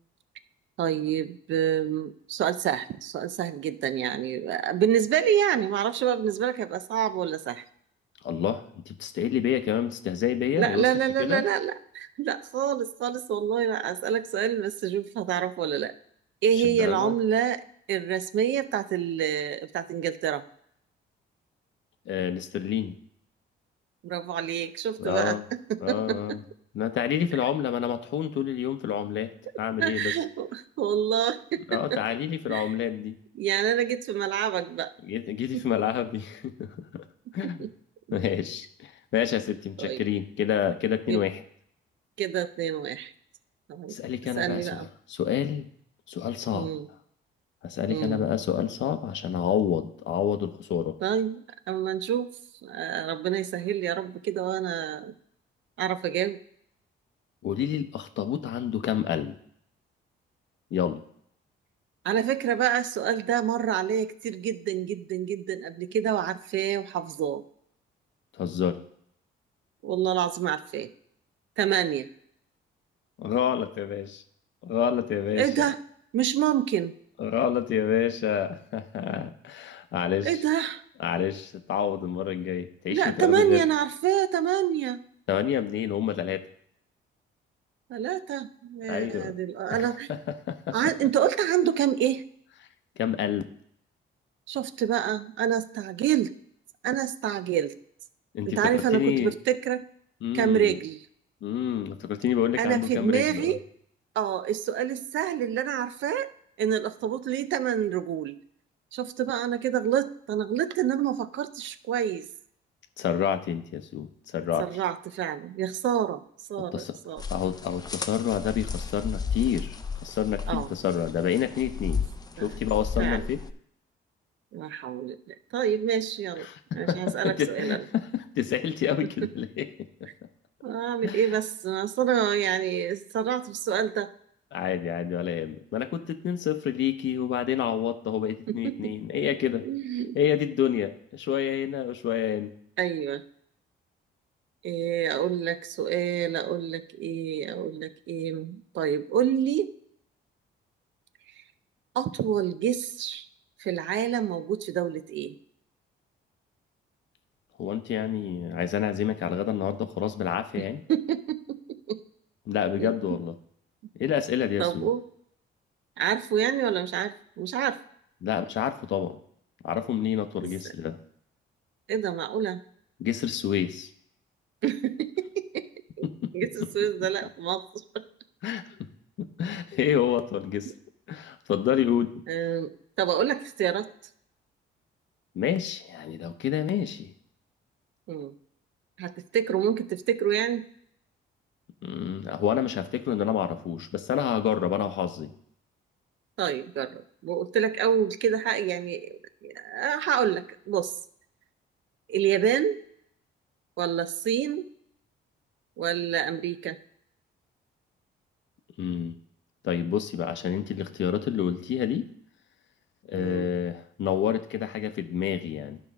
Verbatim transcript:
طيب آم، سؤال سهل، سؤال سهل جدا يعني. بالنسبة لي يعني ما اعرفش بقى بالنسبة لك هيبقى صعب ولا سهل. الله، انت بتستقلي بيا كمان، بتستهزئي بيا، هي لا لا لا وصلت لا لا لكده؟ لا لا لا خالص خالص والله. لا أسألك سؤال بس شوف هتعرف ولا لا. ايه مش هي الدرجة. العملة الرسمية بتاعت ال بتاعت انجلترا؟ آه الاسترليني. برافو عليك، شفت بقى. اه اه اه ما تعالي لي في العملة، ما انا مطحون طول اليوم في العملات، اعمل ايه بس. والله. اه تعالي لي في العملات دي. يعني انا جيت في ملعبك بقى. جيت جيتي في ملعبي. ماشي. ماشي يا ستي، طيب متشكرين، كده كده اتنين يبقى واحد. كده اتنين واحد. طيب اسألك انا بقى اسألني سؤال بقى. سؤال سؤال صعب. مم. هسألك انا مم. بقى سؤال صعب عشان اعوض اعوض الخسارة. طيب اما نشوف، آه، ربنا يسهل لي يا رب كده وانا اعرف اجاوب. قولي لي الاخطبوط عنده كام قلب؟ يلا. على فكرة بقى السؤال ده مر عليا كتير جدا جدا جدا قبل كده وعارفاه وحافظاه. تهزري. والله العظيم عارفاه. تمانية. غلط يا باشا. غلط يا ايه باشا. ده؟ مش ممكن. غلط يا باشا. ايه معلش. ده؟ معلش، تتعوض المرة الجاية، تعيشي لا وتاخدي تمانية انا غيرها. عارفاه، تمانية. تمانية منين؟ هما تلاتة. ثلاثة. يا أيوه. دي الأ- انا ع... انت قلت عنده كام ايه؟ كام قلب؟ شفت بقى، انا استعجلت. انا استعجلت. أنت انت عارف انا كنت افتكرتيني. بفتكرك كام مم. رجل. مم. افتكرتيني بقول لك انا عنده في كام رجل، اه. دماغي اه السؤال السهل اللي انا عارفاه ان الاخطبوط ليه تمن رجول. شفت بقى، انا كده غلطت، انا غلطت ان انا ما فكرتش كويس. تسرعتي أنت يا سو، تسرعتي. سرعت فعلا، يا خسارة خسارة يا والتص... خسارة. أو أو التسرع ده بيخسرنا كتير. خسرنا كتير اه التسرع ده، بقينا اتنين اتنين. شفتي بقى وصلنا فعلا. لفين؟ لا حول الله. طيب ماشي يلا. ماشي هسألك انت سؤال انا. انت سألتي قوي كده ليه؟ اعمل ايه بس، اصل انا يعني سرعت في السؤال ده. عادي عادي ولا يهمك، ما انا كنت اتنين صفر ليكي وبعدين عوضت اهو بقيت اتنين اتنين، هي كده. هي دي الدنيا، شوية هنا وشوية هنا. ايوه. إيه اقول لك سؤال، اقول لك ايه اقول لك ايه طيب قول لي. اطول جسر في العالم موجود في دولة ايه؟ هو انت يعني عايزاني اعزمك على الغدا النهارده وخلاص بالعافية يعني؟ لا بجد والله. ايه الأسئلة دي يا طب سو؟ قول. عارفه يعني ولا مش عارف؟ مش عارف. لا مش عارفه طبعا. اعرفه منين اطول بس جسر ده؟ ايه ده معقولة؟ جسر السويس. جسر السويس ده لا في مصر. ايه هو اطول جسر؟ اتفضلي قولي. أم، طب اقول لك اختيارات. ماشي يعني، لو كده ماشي. مم. هتفتكروا، ممكن تفتكروا يعني. مم، هو انا مش هفتكره ان انا معرفوش، بس انا هجرب انا وحظي. طيب جرب، وقلت لك اول كده حق يعني. أه، هقول لك بص. اليابان ولا الصين ولا امريكا؟ مم. طيب بصي بقى، عشان انت الاختيارات اللي قلتيها دي مم. آه نورت كده حاجة في دماغي يعني.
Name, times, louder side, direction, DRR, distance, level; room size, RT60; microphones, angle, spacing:
voice 1, 0.8-7.6 10.6-15.9 16.4-17.6 17.9-20.4 24.0-26.4 29.8-32.0 32.5-32.7 33.4-34.9 35.5-35.7 37.4-37.7 38.1-38.2 39.8-40.0 41.1-41.2 42.2-43.1 43.7-44.0 44.4-44.9 46.5-46.9 47.9-48.3 51.0-52.3 52.6-55.1 55.8-56.4 62.0-67.4 69.8-70.9 71.6-72.1 75.4-75.8 76.1-76.9 80.2-80.8 82.9-85.0 87.9-90.1 90.7-92.2 94.5-96.3 96.8-97.8 98.5-99.8 100.3-101.0 102.6-103.6 104.2-106.3 106.6-108.4 108.9-112.3 114.6-116.2 116.5-117.2 120.5-120.7 122.4-122.5 123.0-123.2 124.5-126.5 126.7-127.8 129.2-129.3 130.6-134.1 138.5-138.9 139.2-139.3 139.6-140.2 142.8-143.2 144.6-149.7 152.0-153.3 153.6-155.4 160.6-162.0 162.8-162.9 164.6-165.0 166.0-167.8 170.4-170.5 171.9-172.6 174.6-175.7 176.0-176.1 176.3-178.0 182.3-183.9 188.1-188.3 189.0-190.6 196.4-200.9 202.1-202.8 203.8-204.6 205.8-206.8 213.2-213.5, right 10 dB, 70° right, 13 dB, 0.5 m, -27 dB
voice 2, 8.2-10.9 11.2-11.4 16.6-17.1 22.1-23.0 25.0-25.5 25.8-26.4 26.7-30.1 31.7-33.2 35.0-37.0 37.3-37.7 38.1-41.4 43.9-45.7 46.1-46.7 47.6-51.0 57.4-59.4 60.7-61.0 68.3-68.8 73.2-74.2 74.6-75.7 77.2-80.4 81.0-83.6 85.3-86.5 88.9-89.3 89.7-90.2 90.5-90.8 93.0-93.5 98.3-99.3 100.2-100.8 101.4-103.5 113.0-114.7 116.7-117.0 117.3-122.0 122.4-123.4 126.4-129.7 130.0-130.1 131.0-131.2 134.5-139.7 140.1-142.5 157.6-160.8 162.5-163.3 164.0-164.9 168.2-169.2 169.6-171.0 173.0-173.9 176.0-176.3 178.4-178.7 179.2-180.7 181.1-182.2 185.3-187.1 191.8-195.3 208.8-209.2 209.6-212.1 213.1-215.8, left 9 dB, 65° left, 10 dB, 0.7 m, -28 dB
sound 1, 117.2-123.5, left 5 dB, 20° left, 0.5 m, -33 dB
11.0 x 5.1 x 3.5 m, 0.68 s
cardioid pair, 90°, 20 cm